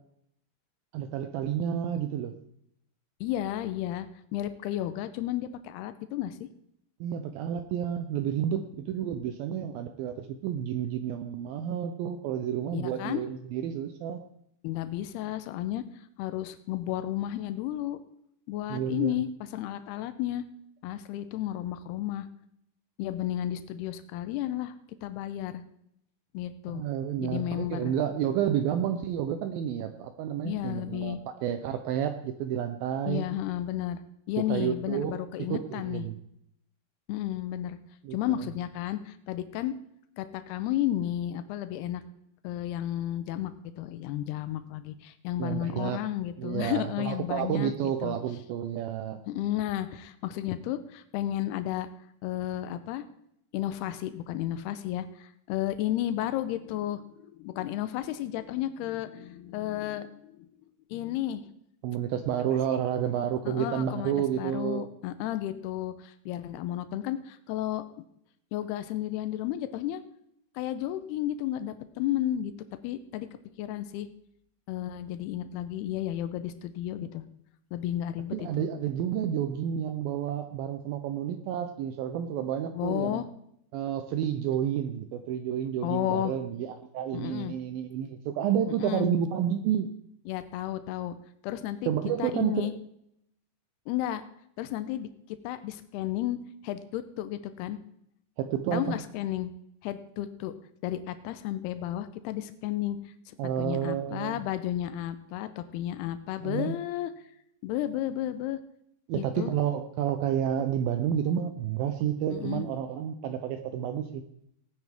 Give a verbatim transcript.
ada tali-talinya gitu loh. Iya, iya, mirip ke yoga, cuman dia pakai alat gitu nggak sih? Iya pakai alat ya, lebih ribet. Itu juga biasanya yang ada pilates itu gym-gym yang mahal tuh. Kalau di rumah Iya buat kan? yoga sendiri susah. Nggak bisa, soalnya harus ngebor rumahnya dulu buat Iya ini, iya. pasang alat-alatnya. Asli itu ngerombak rumah. Ya beningan di studio sekalian lah kita bayar gitu. Eh, Jadi jangan pakai member. enggak, yoga lebih gampang sih. Yoga kan ini ya apa namanya? Iya Tinggal lebih, pakai karpet gitu di lantai, iya ha, benar. Iya buka nih, benar YouTube, baru keingetan nih. ikutin Hmm, bener. Cuma gitu. maksudnya kan, tadi kan kata kamu ini apa lebih enak eh, yang jamak gitu, eh, yang jamak lagi, yang Yang barengan banyak. orang gitu, Iya, kalau yang aku kalau aku banyak gitu, gitu. kalau aku gitu ya. Nah, maksudnya tuh pengen ada eh, apa inovasi, bukan inovasi ya, eh, ini baru gitu, bukan inovasi sih jatuhnya ke eh, ini Komunitas baru apa lah, sih? olahraga baru, Heeh, kegiatan baru komunitas gitu. baru, heeh, gitu, biar nggak monoton kan. Kalau yoga sendirian di rumah jatuhnya kayak jogging gitu, nggak dapet temen gitu. Tapi tadi kepikiran sih, eh, jadi ingat lagi, iya ya yoga di studio gitu, lebih nggak Tapi ribet itu. ada ada juga jogging yang bawa bareng sama komunitas. Di Instagram suka banyak tuh yang Oh, eh, free join gitu, free join jogging bareng oh, di area ini ini mm-mm, ini ini. Suka ada tuh tiap hari Minggu mm-mm. pagi nih. Ya tahu-tahu. Terus nanti Coba kita ikutan ini, tuh. enggak, terus nanti di- kita di scanning head to toe gitu kan. Head to toe Tahu apa? nggak scanning head to toe dari atas sampai bawah kita di scanning sepatunya apa, Eh, bajunya apa, topinya apa, be, oh, be, be, be, be, ya tapi gitu. kalau kalau kayak di Bandung gitu mah enggak sih itu, cuman Mm-mm. orang-orang pada pakai sepatu bagus sih.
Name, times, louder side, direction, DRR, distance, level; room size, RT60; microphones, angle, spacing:
voice 1, 0.9-2.3 7.0-14.2 18.7-19.1 26.7-33.3 34.4-35.2 35.5-36.1 38.0-38.2 45.4-46.1 46.4-49.2 61.8-64.9 78.3-83.2 83.7-89.9 91.9-92.7 98.4-99.0 103.4-104.4 106.4-106.7 109.1-114.2, right 9 dB, 80° right, 7 dB, 2.3 m, -30 dB
voice 2, 3.2-4.1 4.3-6.5 12.7-13.2 14.6-15.8 16.2-18.0 18.5-20.4 20.8-22.3 23.0-24.7 25.0-25.6 26.3-26.8 27.2-28.0 30.5-31.2 33.1-34.0 34.3-36.1 37.1-37.8 38.1-39.8 40.2-42.0 42.4-48.1 49.3-51.9 52.2-53.0 53.5-60.5 60.9-61.4 63.5-67.8 68.5-70.0 70.6-72.5 72.8-73.3 73.6-74.1 74.7-77.2 77.7-78.7 82.7-83.3 85.8-86.3 87.1-87.5 88.7-89.2 90.3-91.2 91.4-91.9 92.2-92.8 93.9-94.2 94.6-95.1 95.4-96.4 96.6-97.8 98.7-99.5 99.8-100.5 100.8-107.1 107.6-108.6 109.2-109.5 112.3-112.6, left 13 dB, 90° left, 11 dB, 2.7 m, -32 dB
18.0 x 9.6 x 3.5 m, 0.73 s
omnidirectional pair, 4.5 m